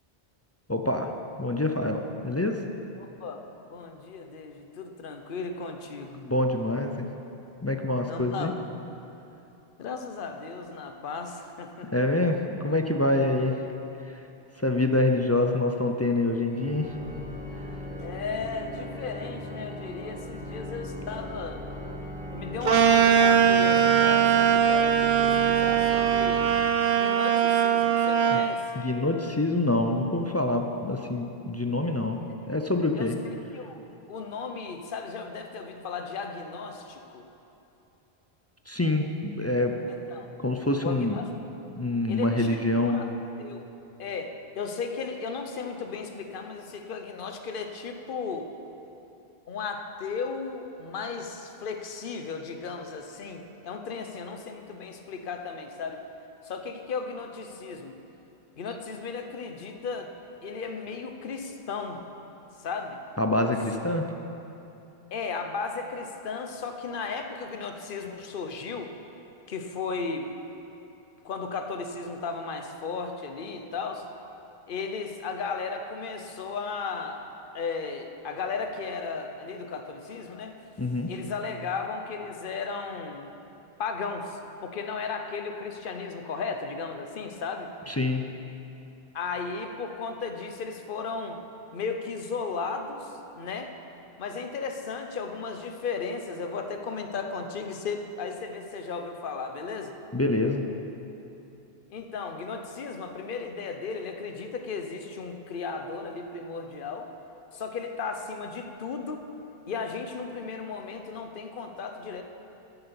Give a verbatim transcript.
Opa, bom dia, Fael. Beleza? Opa, bom dia, David. Tudo tranquilo e contigo? Bom demais, hein? Como é que vão as Então coisas tá aí? bom. Graças a Deus, na paz. É mesmo? Como é que vai aí essa vida religiosa que nós estamos tendo aí hoje em dia, hein? É diferente, né? Eu diria. Esses dias eu estava. Me deu uma, uma curiosidade, sabe? Eu estava indo pesquisar sobre gnosticismo. Você conhece? Gnosticismo, não. Nunca ouvi falar, assim, de nome, não. É sobre o Eu sei quê? que o, o nome, sabe, já deve ter ouvido falar de agnóstico. Sim, é Então, como se fosse o agnóstico, um, um- ele é uma tipo um religião. ateu. É, eu sei que ele, eu não sei muito bem explicar, mas eu sei que o agnóstico ele é tipo um ateu mais flexível, digamos assim. É um trem assim, eu não sei muito bem explicar também, sabe? Só que o que que é o gnosticismo? O gnosticismo ele acredita, ele é meio cristão, sabe? A base é cristã? É, a base é cristã, só que na época que o gnosticismo surgiu, que foi quando o catolicismo estava mais forte ali e tal, eles, a galera começou a, é, a galera que era ali do catolicismo, né? Eles Uhum. alegavam que eles eram pagãos, porque não era aquele o cristianismo correto, digamos assim, sabe? Sim. Aí, por conta disso, eles foram meio que isolados, né? Mas é interessante algumas diferenças. Eu vou até comentar contigo, e você- aí você vê se você já ouviu falar, beleza? Beleza. Então, o gnosticismo, a primeira ideia dele, ele acredita que existe um criador ali primordial, só que ele está acima de tudo e a gente, num primeiro momento, não tem contato direto.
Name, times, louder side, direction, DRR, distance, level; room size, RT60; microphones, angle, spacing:
voice 1, 0.7-1.1 1.4-2.6 6.2-7.1 7.6-8.5 11.8-13.6 14.0-14.2 14.6-17.0 25.9-26.0 28.3-28.4 28.8-32.2 32.5-33.2 38.7-39.8 40.4-41.2 41.7-43.0 63.2-64.1 80.8-81.1 87.9-88.2 100.1-100.6, left 2 dB, 25° left, 4 dB, 0.4 m, -26 dB
voice 2, 3.0-3.4 3.7-6.3 8.1-8.8 9.8-11.9 18.0-21.7 22.3-26.5 26.9-28.8 32.3-32.4 33.0-33.1 33.5-33.8 34.1-37.2 39.9-40.3 40.8-41.2 42.1-43.0 43.4-43.6 44.0-48.5 49.5-56.0 56.4-57.9 58.6-60.1 60.4-62.0 62.6-63.0 65.1-68.9 69.5-70.3 71.2-74.0 74.7-77.2 77.5-80.6 81.1-83.3 83.8-87.7 89.1-91.4 91.7-93.7 94.2-99.9 101.9-107.1 107.5-109.2 109.7-112.2, left 4 dB, 60° left, 5 dB, 1.0 m, -35 dB
Organ, 16.5-27.3, left 1 dB, 10° right, 0.9 m, -39 dB
sound 1, 22.6-28.5, right 8 dB, 65° right, 0.9 m, -21 dB
9.9 x 7.9 x 7.0 m, 2.9 s
omnidirectional pair, 1.0 m